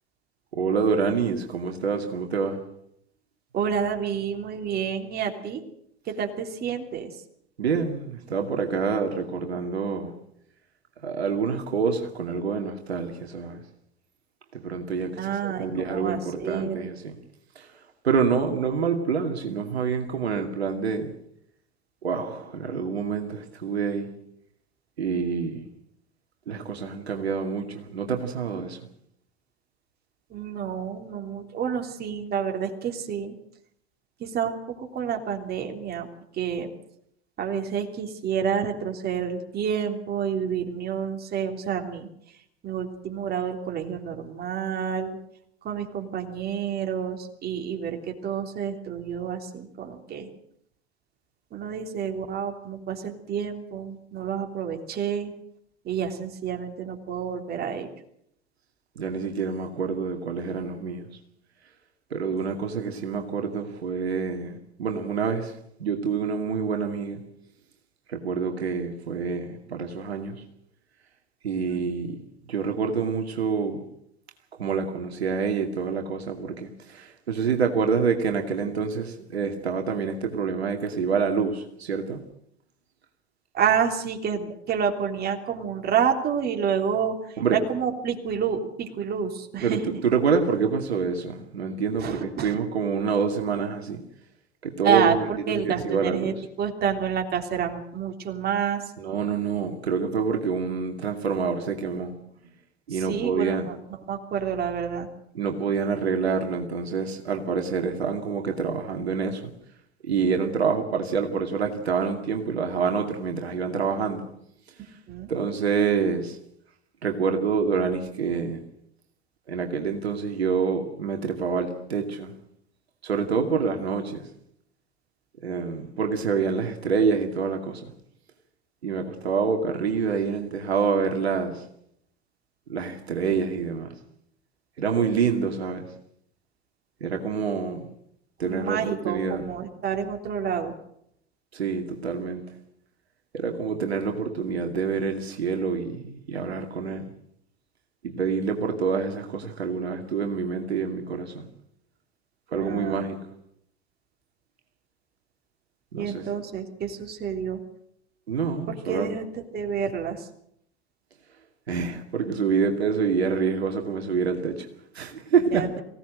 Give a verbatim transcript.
Hola Doranis, ¿cómo estás? ¿Cómo te va? Hola David, muy bien. ¿Y a ti? ¿Qué tal te sientes? Bien, estaba por acá recordando a- algunas cosas con algo de nostalgia, ¿sabes? De pronto ya que se Ay, acercan días ¿cómo algo va a importantes y ser? así. Pero no, no en mal plan, sino más bien como en el plan de, wow, en algún momento estuve ahí y las cosas han cambiado mucho. ¿No te ha pasado eso? No, no mucho. Bueno, sí, la verdad es que sí. Quizá un poco con la pandemia, porque a veces quisiera retroceder el tiempo y vivir mi once, o sea, mi, mi último grado del colegio normal, con mis compañeros y, y ver que todo se destruyó así, como que uno dice, wow, cómo pasa el tiempo, no los aproveché y ya sencillamente no puedo volver a ello. Ya ni siquiera me acuerdo de cuáles eran los míos. Pero de una cosa que sí me acuerdo fue, bueno, una vez yo tuve una muy buena amiga, recuerdo que fue para esos años, y yo recuerdo mucho cómo la conocí a ella y toda la cosa, porque no sé si te acuerdas de que en aquel entonces eh, estaba también este problema de que se iba la luz, ¿cierto? Ah, sí, que, que lo ponía como un rato y luego Hombre, era como pico y luz, pico y luz. pero ¿tú, tú recuerdas por qué pasó eso? No entiendo por qué estuvimos como una o dos semanas así, que todos los Ah, porque benditos el días se gasto iba la luz. energético estando en la casa era mucho más. No, no, no, creo que fue porque un transformador se quemó y no Sí, bueno, no, podían, no me acuerdo la verdad. no podían arreglarlo, entonces al parecer estaban como que trabajando en eso y era un trabajo parcial, por eso la quitaban un tiempo y lo dejaban otro mientras iban trabajando. Ujú. Entonces, recuerdo, Doranis, que en aquel entonces yo me trepaba al techo, sobre todo por las noches, eh, porque se veían las estrellas y toda la cosa. Y me acostaba boca arriba ahí en el tejado a ver las, las estrellas y demás. Era muy lindo, ¿sabes? Era como tener la Mágico, oportunidad. como estar en otro lado. Sí, totalmente. Era como tener la oportunidad de ver el cielo y, y hablar con él. Y pedirle por todas esas cosas que alguna vez tuve en mi mente y en mi corazón. Fue algo muy Ah, mágico. No y sé si... entonces, ¿qué sucedió? No, ¿Por qué solo dejaste de verlas? porque subí de peso y era riesgoso que me subiera al techo. Ya te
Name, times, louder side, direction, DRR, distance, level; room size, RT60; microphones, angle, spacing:
voice 1, 0.5-2.6 7.6-10.1 11.0-13.6 14.5-17.2 17.6-17.7 18.0-21.1 22.0-24.1 25.0-25.7 26.5-28.8 59.0-61.1 62.1-67.2 68.1-70.4 71.4-72.2 72.5-73.8 74.6-82.2 87.4-87.6 89.6-94.0 94.6-96.4 99.0-102.2 102.9-103.7 105.3-109.5 110.0-114.2 115.3-116.4 117.0-118.6 119.5-122.3 123.0-124.3 125.4-127.9 128.8-131.6 132.7-133.9 134.8-135.9 137.0-137.9 138.4-139.5 141.5-142.5 143.3-147.0 148.0-151.5 152.5-153.2 155.9-156.3 158.3-159.2 161.7-164.7 164.9-165.7, right 5 dB, 70° right, 4 dB, 2.5 m, -27 dB
voice 2, 3.5-5.6 6.0-7.1 15.2-16.9 30.3-33.3 34.2-36.1 36.3-36.7 37.4-42.1 42.6-45.2 45.6-50.3 51.5-55.3 55.8-57.9 71.7-72.0 83.5-89.8 92.0-92.5 94.8-98.8 103.1-103.8 104.1-105.1 115.1-115.3 138.4-140.7 152.5-153.0 155.9-157.6 158.7-160.3 165.5-165.7, right 7 dB, 30° right, 3 dB, 3.4 m, -29 dB
24.0 x 17.0 x 7.8 m, 0.73 s
figure-of-eight pair, 85°, 33 cm